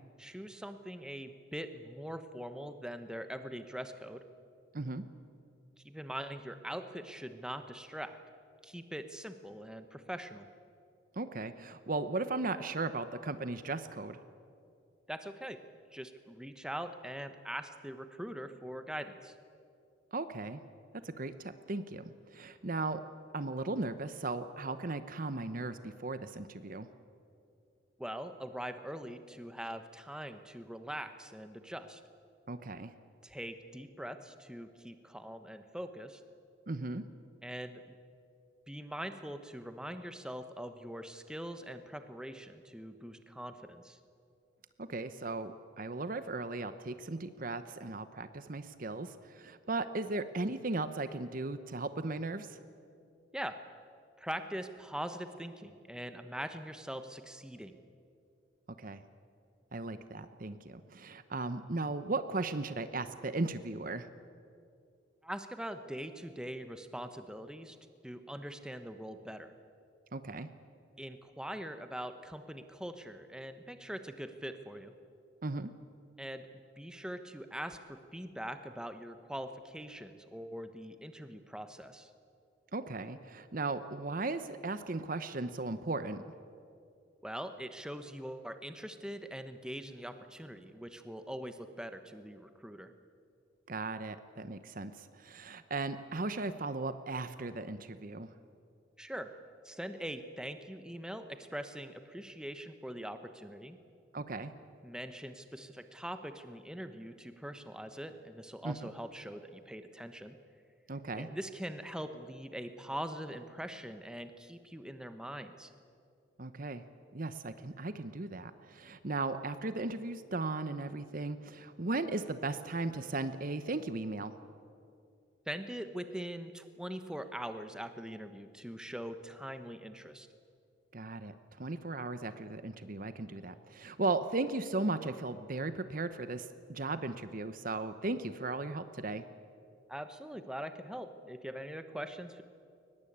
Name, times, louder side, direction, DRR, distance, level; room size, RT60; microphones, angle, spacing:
voice 1, 0.2-4.2 5.8-8.2 8.6-10.5 15.1-15.6 15.9-19.3 28.0-32.0 33.2-36.2 37.4-37.8 38.7-44.0 53.3-53.6 54.2-57.8 65.2-67.8 68.0-69.5 71.0-74.9 76.2-76.5 76.8-82.1 87.2-92.9 99.0-99.3 99.6-103.8 104.8-110.4 111.1-115.7 125.5-130.3 139.9-142.4, equal, 5° right, 8 dB, 1.0 m, -42 dB
voice 2, 4.7-5.0 11.2-14.2 20.1-20.6 21.0-23.0 23.3-26.9 32.5-32.9 36.7-37.0 44.8-52.6 58.8-59.0 59.7-64.1 70.1-70.5 75.4-75.7 82.7-86.3 93.7-98.3 104.1-104.5 108.6-108.7 110.9-111.3 116.4-116.8 117.1-124.3 130.9-139.2, right 3 dB, 45° right, 12 dB, 0.9 m, -37 dB
22.5 x 20.0 x 8.7 m, 2.4 s
head